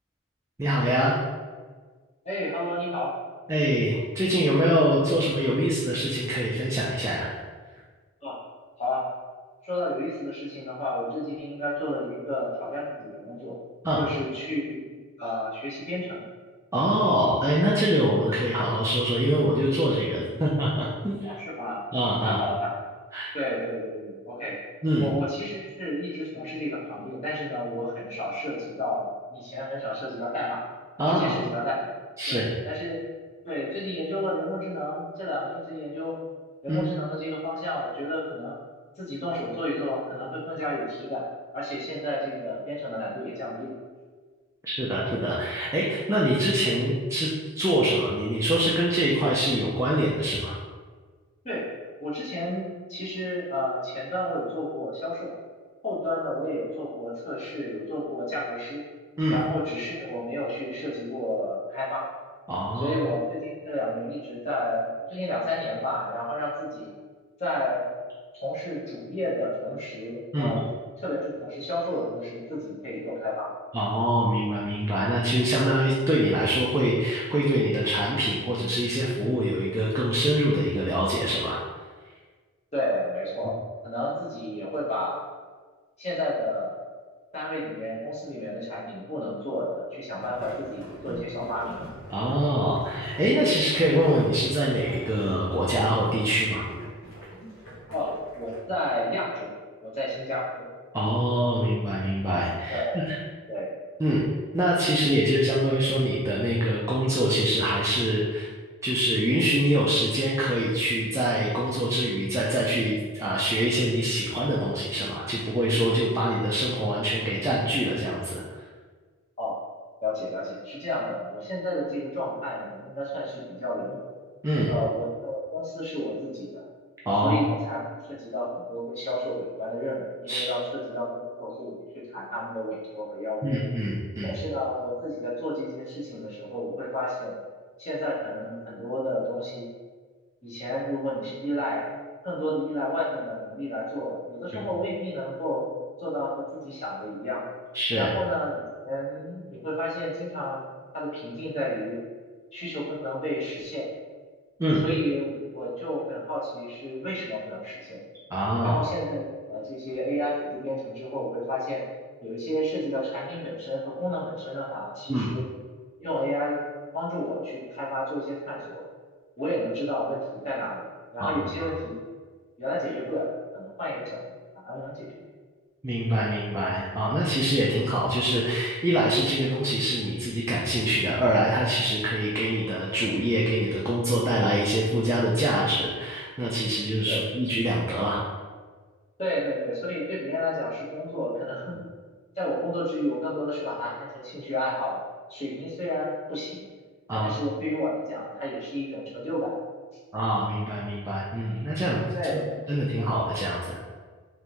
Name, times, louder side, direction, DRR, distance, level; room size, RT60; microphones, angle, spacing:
voice 1, 0.6-1.2 3.5-7.3 13.8-14.0 16.7-21.4 21.9-22.4 23.1-23.4 24.8-25.1 31.0-31.4 32.2-32.5 36.7-36.8 44.6-50.6 59.2-59.4 62.5-62.9 70.3-70.5 73.7-81.6 92.1-96.6 100.9-103.2 104.0-104.2 104.5-108.5 108.8-118.4 124.4-124.7 127.1-127.4 130.3-130.4 133.4-134.3 144.5-144.6 147.7-148.1 154.6-154.8 158.3-158.8 165.1-165.3 171.2-171.7 175.8-188.2 197.1-197.3 200.1-202.0 202.7-203.8, equal, 15° right, -6 dB, 0.3 m, -25 dB
voice 2, 2.2-3.2 8.2-8.4 8.8-9.0 9.6-13.5 14.0-14.8 15.2-16.2 21.2-21.8 22.2-22.7 23.3-24.6 25.0-30.7 31.1-31.8 32.3-33.0 33.4-36.1 36.6-38.5 39.0-41.3 41.5-43.7 51.4-51.7 52.0-55.3 55.8-58.8 59.3-62.0 62.7-66.9 67.4-67.8 68.4-70.7 71.0-73.5 82.7-83.6 83.8-85.2 86.0-86.8 87.3-91.9 97.9-99.5 99.8-100.5 102.7-103.0 103.5-103.7 119.4-119.6 120.0-124.1 124.7-126.6 127.2-130.6 130.9-133.6 134.3-137.3 137.8-139.6 140.4-141.9 142.2-145.7 146.0-147.4 148.0-150.6 150.9-152.0 152.5-153.9 154.7-158.0 158.6-161.8 162.2-165.4 166.0-166.6 166.9-168.8 169.4-170.8 171.1-172.0 172.6-174.2 174.6-175.2 187.1-187.2 189.2-191.8 192.4-195.0 195.3-196.6 197.2-199.5 202.1-202.7, left 1 dB, 30° left, -7 dB, 0.9 m, -31 dB
sound 1, 90.2-98.6, equal, 70° left, 1.0 m, -42 dB
3.4 x 2.6 x 2.9 m, 1.4 s
head